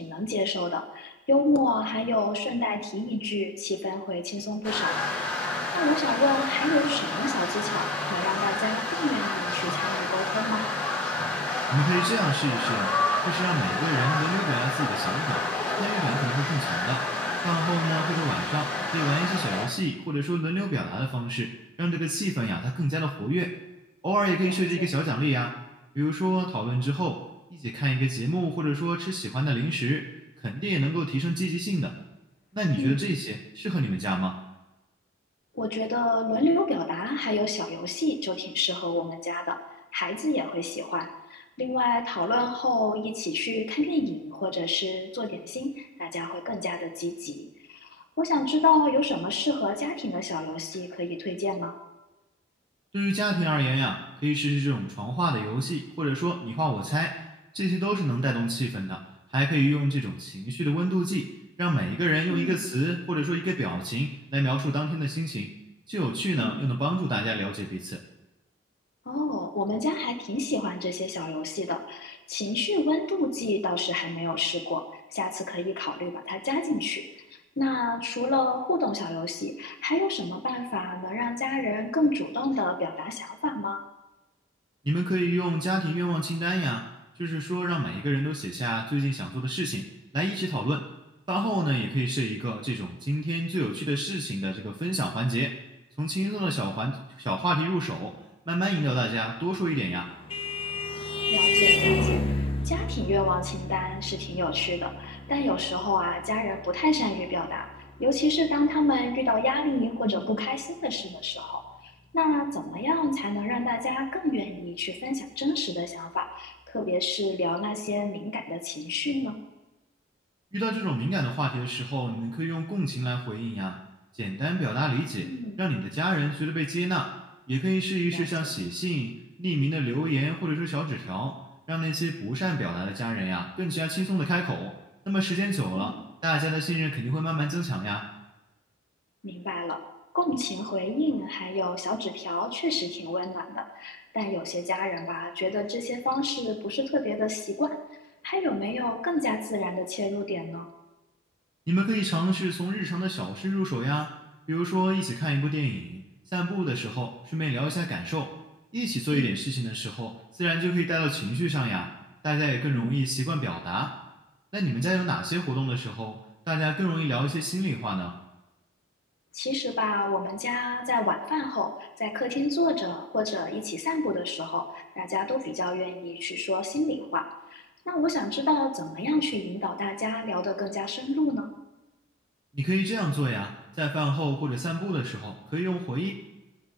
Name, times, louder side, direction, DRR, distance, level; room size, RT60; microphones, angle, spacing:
voice 1, 0.0-5.3 5.7-10.7 24.4-24.9 32.8-33.1 35.5-39.6 39.9-47.9 48.2-51.7 62.3-62.6 66.4-66.6 69.1-74.8 75.1-77.0 77.6-83.8 101.3-107.7 108.0-111.6 112.1-119.4 125.2-125.6 128.1-128.3 135.7-136.0 139.2-139.8 140.1-147.8 148.2-150.7 159.1-159.3 162.7-162.9 169.3-171.7 172.0-181.5, left 2 dB, 60° left, 6 dB, 1.4 m, -28 dB
sound 1, 4.6-19.7, left 3 dB, 10° left, 3.5 m, -29 dB
voice 2, 11.7-12.9 13.2-15.4 15.7-17.0 17.4-21.5 21.8-23.5 24.0-25.6 25.9-27.2 27.5-30.1 30.4-31.9 32.5-34.3 52.9-57.2 57.5-59.0 59.3-61.3 61.6-65.5 65.9-68.0 84.8-86.9 87.2-89.9 90.1-90.9 91.3-95.6 96.0-98.2 98.5-100.1 120.5-123.8 124.1-125.3 125.6-127.1 127.5-131.4 131.7-134.7 135.1-135.9 136.2-138.0 151.7-154.1 154.5-156.0 156.3-158.3 158.7-161.9 162.2-163.9 164.5-166.2 166.5-168.1 182.5-186.1, right 1 dB, 25° right, 1 dB, 1.1 m, -28 dB
Vehicle horn car horn honking, 99.7-108.7, left 4 dB, 30° left, 0.6 m, -29 dB
19.5 x 9.7 x 3.4 m, 1.0 s
head